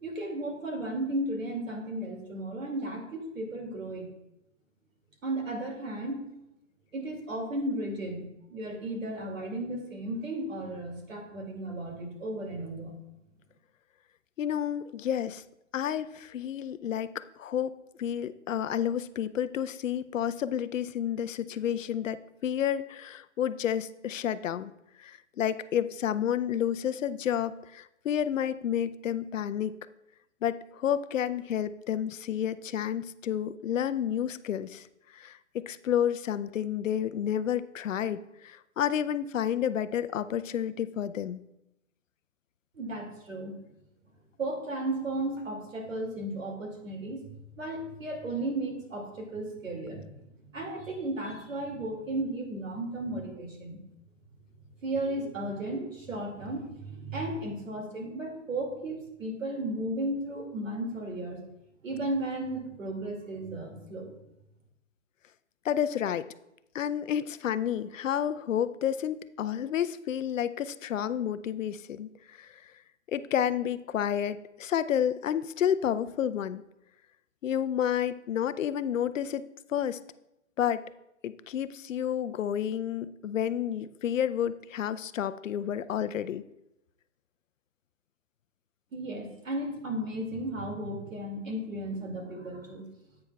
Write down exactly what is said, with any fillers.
You can hope for one thing today and something else tomorrow, and that keeps people growing. On the other hand, it is often rigid. You are either avoiding the same thing or uh, stuck worrying about it over and over. You know, yes, I feel like hope feel, uh, allows people to see possibilities in the situation that fear would just shut down. Like if someone loses a job, fear might make them panic, but hope can help them see a chance to learn new skills, explore something they never tried, or even find a better opportunity for them. That's true. Hope transforms obstacles into opportunities, while fear only makes obstacles scarier. And I think that's why hope can give long term motivation. Fear is urgent, short term, and exhausting, but hope keeps people moving through months or years, even when progress is uh, slow. That is right. And it's funny how hope doesn't always feel like a strong motivation. It can be quiet, subtle, and still powerful one. You might not even notice it first, but it keeps you going when you- fear would have stopped you were already. Yes, and it's amazing how hope can influence other people too.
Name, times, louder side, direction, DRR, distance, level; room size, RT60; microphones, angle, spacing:
voice 1, 0.0-4.1 5.2-6.2 6.9-13.0 42.8-43.6 44.4-50.2 50.5-53.8 54.8-61.4 61.8-64.2 88.9-92.8, right 1 dB, 85° right, 2 dB, 2.4 m, -34 dB
voice 2, 14.4-15.4 15.7-24.7 25.0-29.7 30.4-34.9 35.1-41.4 65.6-66.3 66.7-72.5 73.1-76.6 77.4-79.4 79.7-80.0 80.6-80.8 81.2-86.4, left 9 dB, 75° left, 14 dB, 0.6 m, -30 dB
10.0 x 8.7 x 2.3 m, 0.87 s
hypercardioid pair, 160°, 38 cm